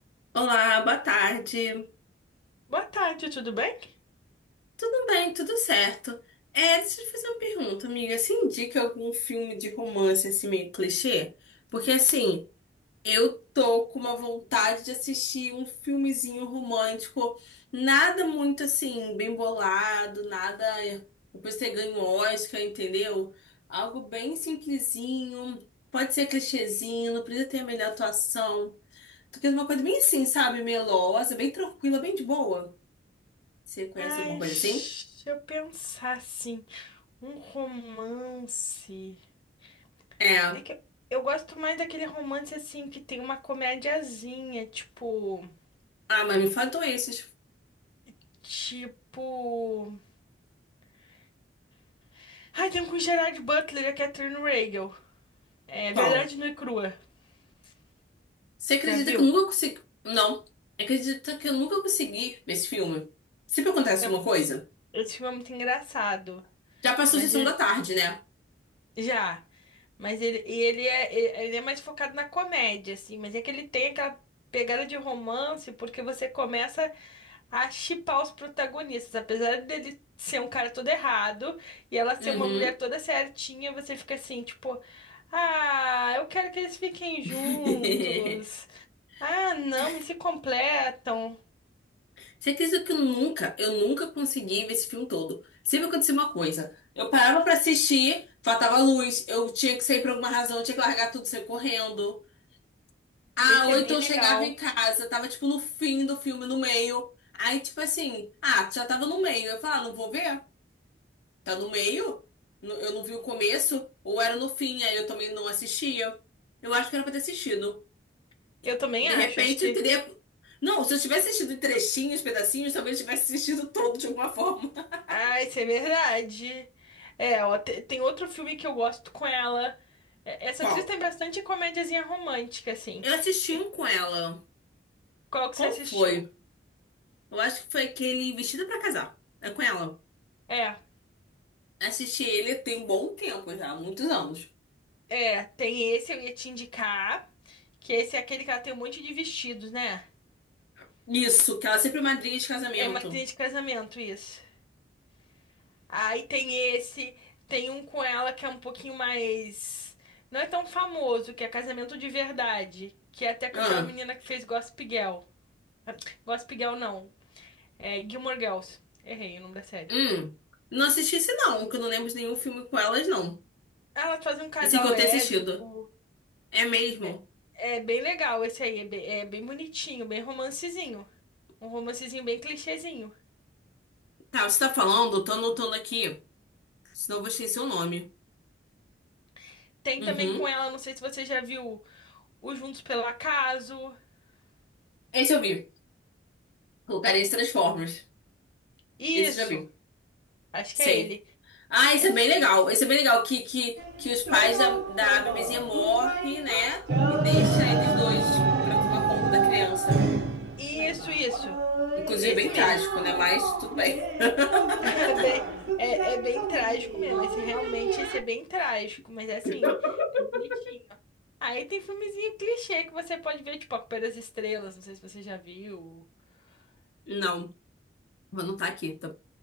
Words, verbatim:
Olá, boa tarde. Boa tarde, tudo bem? Tudo bem, tudo certo. É, deixa eu te fazer uma pergunta, amiga. Você indica algum filme de romance assim meio clichê? Porque assim, eu tô com uma vontade de assistir um filmezinho romântico, nada muito assim, bem bolado, nada depois você ganha um Oscar, entendeu? Algo bem simplesinho, pode ser clichêzinho, não precisa ter a melhor atuação. Tô querendo uma coisa bem assim, sabe? Melosa, bem tranquila, bem de boa. Você conhece alguma Ai, coisa assim? deixa eu pensar assim. Um romance. É É. que eu gosto mais daquele romance assim que tem uma comédiazinha, tipo. Ah, mas me faltou esses. Tipo. Ai, tem um com Gerard Butler e a Catherine Regal. É Qual? Verdade Nua e Crua. Você Já acredita que eu viu? nunca consegui. Não. Acredita que eu nunca consegui ver esse filme? Sempre acontece É- alguma coisa? Esse filme é muito engraçado. Já passou de Mas sessão da ele. tarde, né? Já. Mas ele, e ele é, ele é mais focado na comédia, assim. Mas é que ele tem aquela pegada de romance, porque você começa a shippar os protagonistas. Apesar dele ser um cara todo errado e ela ser uma mulher Uhum. toda certinha, você fica assim, tipo, ah, eu quero que eles fiquem juntos. Ah, não, e se completam. Você acredita que eu nunca, eu nunca consegui ver esse filme todo? Sempre acontecia uma coisa. Eu parava pra assistir, faltava luz, eu tinha que sair por alguma razão, eu tinha que largar tudo, sair correndo. Ah, Esse ou é então bem eu chegava em legal. casa, tava tipo no fim do filme, no meio. Aí, tipo assim, ah, já tava no meio. Eu falava, ah, não vou ver. Tá no meio? No- Eu não vi o começo, ou era no fim, aí eu também não assistia. Eu acho que era pra ter assistido. Eu também De acho, acho repente eu que teria. Não, se eu tivesse assistido em trechinhos, pedacinhos, talvez eu tivesse assistido todo de alguma forma. ah, isso é verdade. É, ó, te- tem outro filme que eu gosto com ela. É, Essa atriz Qual? tem bastante comédiazinha romântica, assim. Eu assisti um com ela. Qual que você Qual assistiu? foi? Eu acho que foi aquele Vestido pra Casar. É com ela. É, Assisti ele tem um bom tempo já, muitos anos. é, tem esse, eu ia te indicar. Que esse é aquele que ela tem um monte de vestidos, né? Isso, que ela sempre é madrinha de É uma casamento. trilha de casamento, isso. Aí tem esse, tem um com ela que é um pouquinho mais. Não é tão famoso, que é Casamento de Verdade. Que é até com aquela Ah, menina que fez Gossip Girl. Gossip Girl não. É Gilmore Girls. Errei o nome da série. hum. Não assisti esse não, que eu não lembro de nenhum filme com elas, não. Elas fazem um Assim que casal eu tenho assistido. lésbico. É mesmo? É bem legal esse aí. É bem, é bem bonitinho, bem romancezinho. Um romancezinho bem clichêzinho. Tá, você tá falando, tô anotando aqui. Senão eu vou esquecer o nome. Tem também com Uhum. ela, não sei se você já viu, o Juntos pelo Acaso. Esse eu vi. Colocaria esse Transformers. Esse eu já Isso, vi. acho que é Sei. ele. Ah, esse é bem legal. Esse é bem legal. Que, que, que os pais da, da bebezinha morrem, né? E deixa eles dois pra tomar conta da criança. Isso, isso. Inclusive, Esse bem mesmo. trágico, né? Mas tudo bem. É bem, é, é bem trágico mesmo. Esse realmente esse é bem trágico, mas é assim, é bonitinho. Aí tem filmezinho clichê que você pode ver, tipo A Culpa é das Estrelas, não sei se você já viu. Não. Vou anotar aqui, tá?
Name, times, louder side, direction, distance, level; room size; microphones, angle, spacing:
voice 1, 0.3-1.9 4.8-6.2 6.5-11.3 11.7-12.4 13.0-21.0 21.3-23.3 23.7-25.6 25.9-29.1 29.4-32.7 33.8-34.8 40.2-40.6 46.1-47.3 55.9-56.2 58.6-59.8 60.0-60.4 60.8-63.1 63.5-64.6 66.8-68.2 82.2-82.7 87.2-88.4 89.8-89.9 92.2-95.4 95.7-96.7 97.0-102.2 103.4-107.1 107.4-110.4 111.5-112.2 112.6-116.2 116.6-117.8 119.1-120.0 120.6-125.2 130.6-130.8 133.0-134.4 135.6-136.3 137.3-139.1 139.4-139.9 141.8-144.5 150.8-153.1 163.5-163.9 169.9-170.3 170.7-173.4 174.6-175.6 176.5-177.2 184.3-186.2 187.0-188.1 190.0-190.4 195.1-195.6 196.9-198.0 199.1-199.6 200.8-201.1 201.7-210.0 212.0-215.3 219.4-220.7 227.1-227.5 228.3-229.1, left 4 dB, 85° left, 0.6 m, -27 dB
voice 2, 2.7-3.9 34.0-39.2 39.6-39.8 40.7-40.8 41.1-45.5 48.4-50.0 52.1-55.0 55.7-57.0 58.9-59.3 64.0-64.1 64.9-66.4 67.1-67.5 69.0-69.4 70.0-74.2 74.5-79.9 80.2-88.8 89.2-91.4 103.5-104.5 118.6-119.8 125.1-129.7 130.3-133.0 135.3-136.2 140.5-140.8 145.1-150.1 152.8-154.5 155.9-165.2 165.9-167.5 167.8-168.8 169.0-169.9 174.0-175.3 175.6-175.8 177.0-177.2 177.6-181.1 181.6-183.1 189.4-194.0 199.0-199.6 200.5-201.2 202.0-202.5 210.6-211.6 212.2-212.7 214.8-219.7 220.4-220.5 221.4-226.0, left 3 dB, 30° left, 0.5 m, -31 dB
sound 1, 203.8-218.2, right 4 dB, 65° right, 0.6 m, -27 dB
3.1 x 2.0 x 3.3 m
head